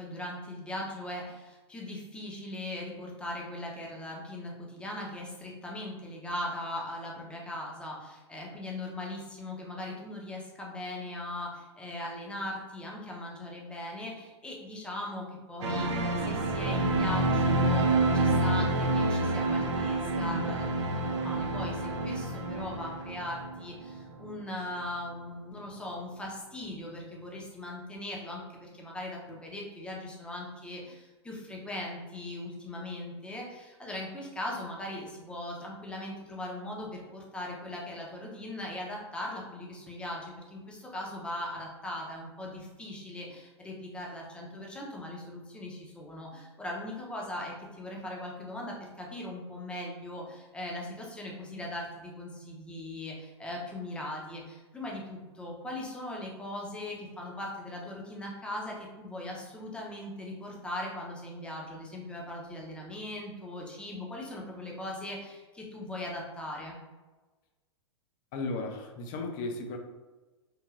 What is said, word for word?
durante il viaggio è più difficile riportare quella che era la routine quotidiana che è strettamente legata alla propria casa, ehm, quindi è normalissimo che magari tu non riesca bene a, ehm, allenarti, anche a mangiare bene e diciamo che poi, ehm, se si è in viaggio ci sta anche che ci sia qualche sgarro all'alimento normale. Poi se questo però va a crearti un un non lo so, un fastidio perché vorresti mantenerlo, anche perché magari da quello che hai detto i viaggi sono anche più frequenti ultimamente, allora in quel caso magari si può tranquillamente trovare un modo per portare quella che è la tua routine e adattarla a quelli che sono i viaggi, perché in questo caso va adattata, è un po' difficile replicarla al cento per cento, ma le soluzioni ci sono. Ora l'unica cosa è che ti vorrei fare qualche domanda per capire un po' meglio, ehm, la situazione così da darti dei consigli, ehm, più mirati. Prima di tutto, quali sono le cose che fanno parte della tua routine a casa che tu vuoi assolutamente riportare quando sei in viaggio? Ad esempio, mi hai parlato di allenamento, cibo, quali sono proprio le cose che tu vuoi adattare? Allora, diciamo che sicura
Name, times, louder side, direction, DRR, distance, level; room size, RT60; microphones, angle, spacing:
voice 1, 0.0-66.8, left 1 dB, 5° left, -2 dB, 0.6 m, -39 dB
sound 1, 15.6-24.8 25.0-25.2, right 2 dB, 75° right, 0.5 m, -28 dB
voice 2, 68.3-69.8, left 2 dB, 45° left, 4 dB, 0.5 m, -35 dB
3.1 x 2.6 x 2.4 m, 1.2 s
hypercardioid pair, 105°, 15 cm